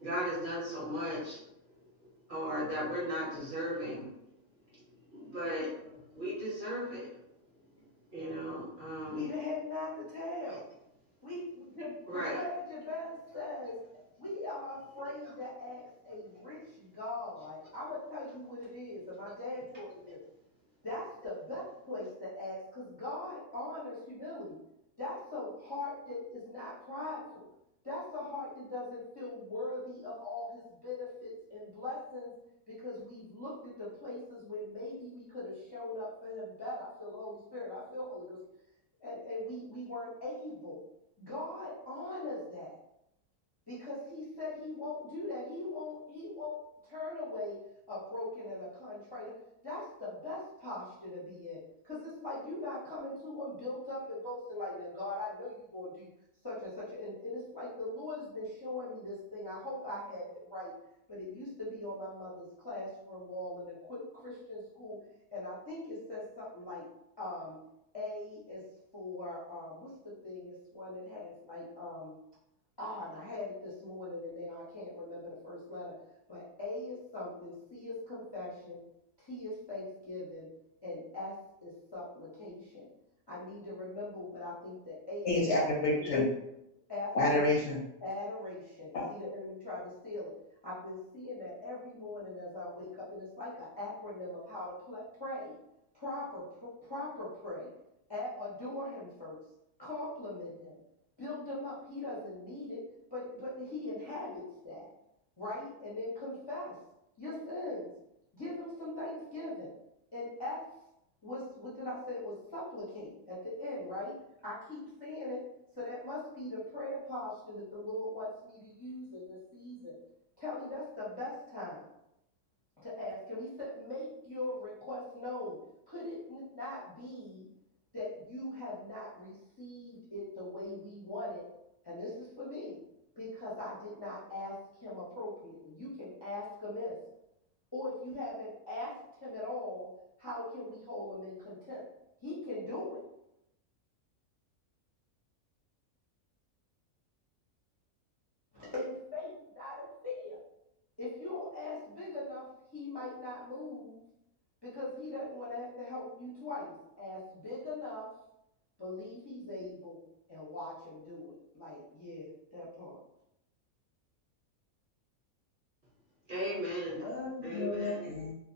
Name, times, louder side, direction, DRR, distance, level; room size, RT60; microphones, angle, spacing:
voice 1, 0.0-1.4 2.3-4.1 5.1-7.1 8.1-9.2 12.1-12.4 166.3-167.1 167.4-168.0, equal, 45° right, -7 dB, 0.8 m, -36 dB
voice 2, 9.1-10.7 11.2-13.8 14.2-20.2 20.8-24.6 25.0-27.5 27.8-32.3 32.7-38.4 39.0-40.8 41.2-42.8 43.7-46.6 46.9-47.6 47.9-49.4 49.6-56.1 56.4-60.7 61.1-65.0 65.3-66.8 67.2-67.6 67.9-68.6 68.9-72.2 72.8-76.0 76.3-78.8 79.2-80.5 80.8-82.9 83.3-85.6 86.0-86.2 86.9-87.7 88.0-90.3 90.6-95.6 95.9-97.7 98.1-99.4 99.8-100.8 101.2-102.8 103.1-104.9 105.4-106.8 107.2-107.9 108.3-109.7 110.1-110.7 111.2-114.2 114.4-115.5 115.8-119.9 120.4-121.9 122.8-125.6 125.9-127.5 127.9-131.5 131.8-132.8 133.2-137.0 137.7-139.9 140.2-141.8 142.2-143.0 148.5-150.4 151.0-154.0 154.6-158.1 158.8-160.0 160.3-163.0, left 2 dB, 35° left, -10 dB, 0.4 m, -41 dB
voice 3, 85.2-86.3 87.1-87.8 167.0-168.3, left 2 dB, 65° left, -4 dB, 0.7 m, -29 dB
2.7 x 2.1 x 2.5 m, 0.83 s
omnidirectional pair, 1.5 m